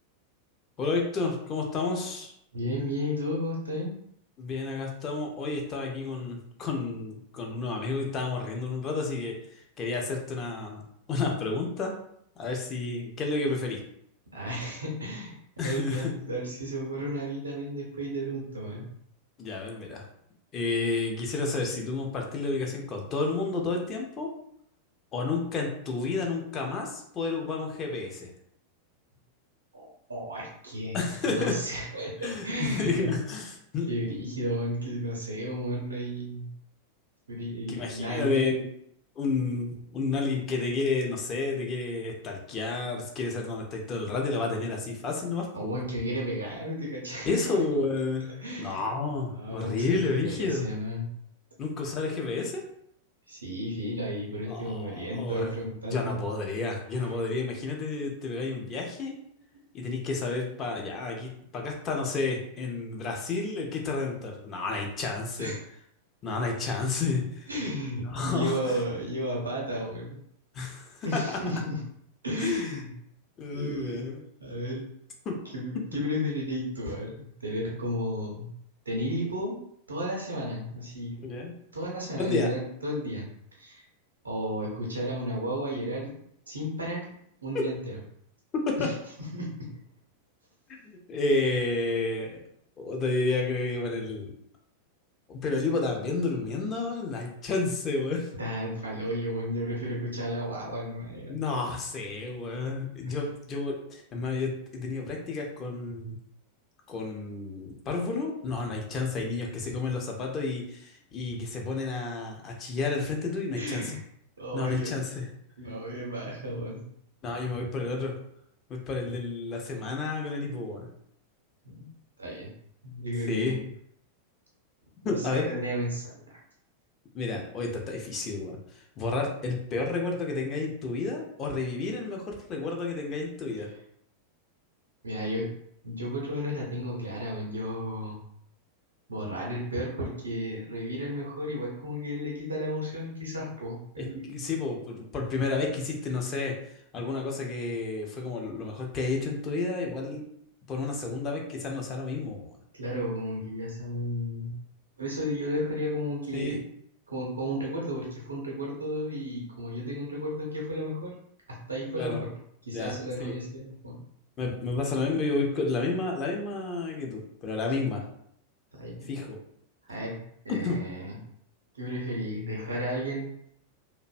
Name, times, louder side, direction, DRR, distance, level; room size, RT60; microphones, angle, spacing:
voice 1, 0.8-2.3 4.4-9.4 9.8-12.0 12.4-13.8 15.6-16.1 19.4-20.0 20.5-24.3 25.1-28.3 30.9-31.6 32.2-33.9 37.7-38.7 39.2-45.7 47.2-50.7 51.6-52.6 54.5-55.6 55.8-59.2 59.7-65.5 66.2-67.5 68.1-68.8 70.5-71.4 72.4-72.8 73.4-74.2 75.3-75.4 81.2-81.5 82.2-82.5 87.5-87.6 88.5-88.9 90.8-92.4 92.8-94.3 95.3-98.3 101.3-106.2 106.9-113.9 114.5-115.3 117.2-118.1 118.7-120.9 123.3-123.6 125.0-125.5 127.1-128.6 129.0-133.7 144.0-150.3 150.7-152.5 156.3-156.6 162.0-162.2 162.7-162.9 163.2-163.3 164.4-168.0 169.0-169.4 170.5-170.8, left 3 dB, 30° left, 1 dB, 0.5 m, -31 dB
voice 2, 2.5-4.0 14.3-15.3 15.6-18.9 29.7-31.0 31.3-33.1 33.9-36.5 37.3-38.5 45.5-47.6 48.4-48.9 49.3-51.1 53.3-56.2 65.4-65.6 67.5-70.2 71.0-71.8 72.2-72.9 73.5-74.1 74.4-74.8 75.5-78.5 78.9-79.6 79.9-81.2 81.7-83.3 83.5-83.8 84.2-86.1 86.5-87.1 87.4-87.8 88.8-88.9 89.3-89.7 98.4-101.3 103.1-103.2 113.6-114.0 114.4-114.9 115.6-116.8 121.6-121.9 122.2-122.5 122.8-123.6 125.0-126.1 135.0-135.5 135.8-138.2 139.1-144.4 152.7-154.5 155.0-156.6 157.1-161.1 161.5-162.3 162.7-164.0 168.7-169.1 169.8-170.2 170.4-171.2 171.7-173.5, equal, 75° right, -3 dB, 0.6 m, -33 dB
2.5 x 2.1 x 2.4 m, 0.70 s
figure-of-eight pair, 90°, 0 cm